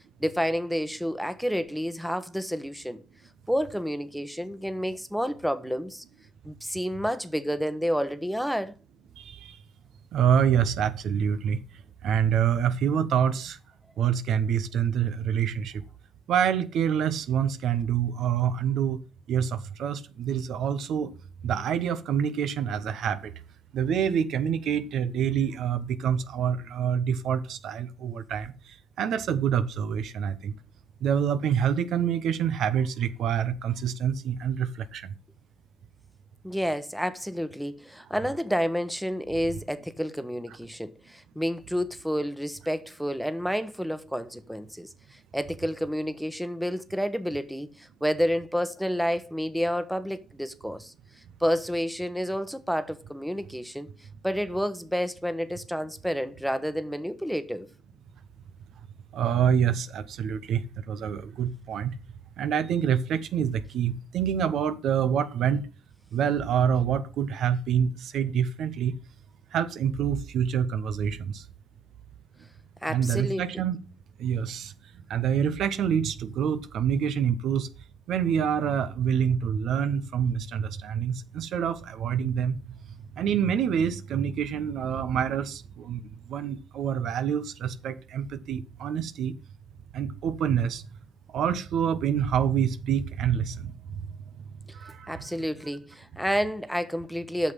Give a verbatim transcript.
Defining the issue accurately is half the solution. Poor communication can make small problems seem much bigger than they already are. Uh, yes, absolutely. And uh, a fewer thoughts, words can be strengthen relationship, while careless ones can do uh, undo years of trust. There is also the idea of communication as a habit. The way we communicate uh, daily uh, becomes our uh, default style over time, and that's a good observation. I think developing healthy communication habits require consistency and reflection. Yes, absolutely. Another dimension is ethical communication, being truthful, respectful, and mindful of consequences. Ethical communication builds credibility, whether in personal life, media, or public discourse. Persuasion is also part of communication, but it works best when it is transparent rather than manipulative. Uh, yes, absolutely. That was a good point. And I think reflection is the key. Thinking about the, what went well or what could have been said differently helps improve future conversations. And the Absolutely. reflection, yes, and the reflection leads to growth. Communication improves when we are uh, willing to learn from misunderstandings instead of avoiding them. And in many ways, communication uh, mirrors um, one our values, respect, empathy, honesty, and openness all show up in how we speak and listen. Absolutely. And I completely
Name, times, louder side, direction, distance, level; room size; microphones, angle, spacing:
voice 1, 0.2-3.0 3.5-6.0 6.4-8.7 36.4-50.9 51.4-53.9 54.2-57.7 72.8-73.6 95.1-97.5, equal, ahead, 1.0 m, -30 dB
voice 2, 9.2-9.6 10.1-11.6 12.0-13.6 14.0-15.8 16.3-19.0 19.3-21.1 21.4-23.3 23.7-28.5 29.0-30.5 31.0-35.1 59.1-61.9 62.4-65.7 66.1-68.9 69.5-71.4 72.9-73.8 74.2-74.7 75.1-77.7 78.1-82.6 83.2-86.0 86.3-89.3 89.9-90.8 91.3-93.7 94.7-95.3, right 8 dB, 75° right, 0.9 m, -26 dB
8.5 x 6.5 x 5.5 m
cardioid pair, 90°, 0 cm